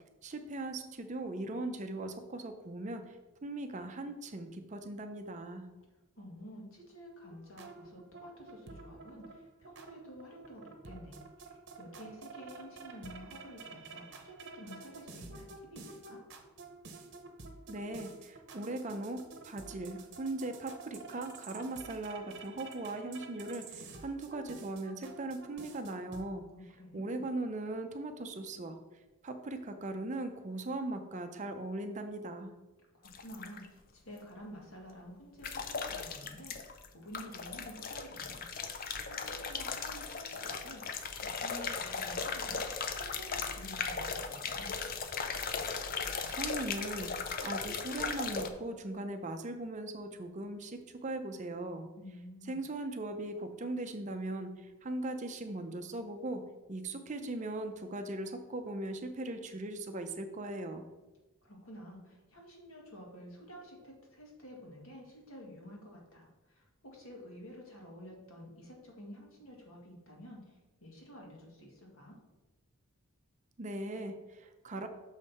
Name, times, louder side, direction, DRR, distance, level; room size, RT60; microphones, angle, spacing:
voice 1, 0.2-5.7 17.7-26.4 26.9-28.8 29.2-32.5 46.3-47.1 47.4-51.9 52.5-60.8 73.6-74.9, right 2 dB, 35° right, 7 dB, 0.5 m, -39 dB
voice 2, 6.2-16.2 26.5-27.2 32.9-44.7 51.9-52.6 61.4-72.2, equal, 70° left, -1 dB, 1.9 m, -51 dB
sound 1, 7.3-26.2, right 3 dB, 50° right, 0.9 m, -50 dB
sound 2, 33.0-33.7 35.4-36.9 37.1-48.5, left 5 dB, 40° left, 0.5 m, -37 dB
6.5 x 5.3 x 4.2 m, 1.1 s
head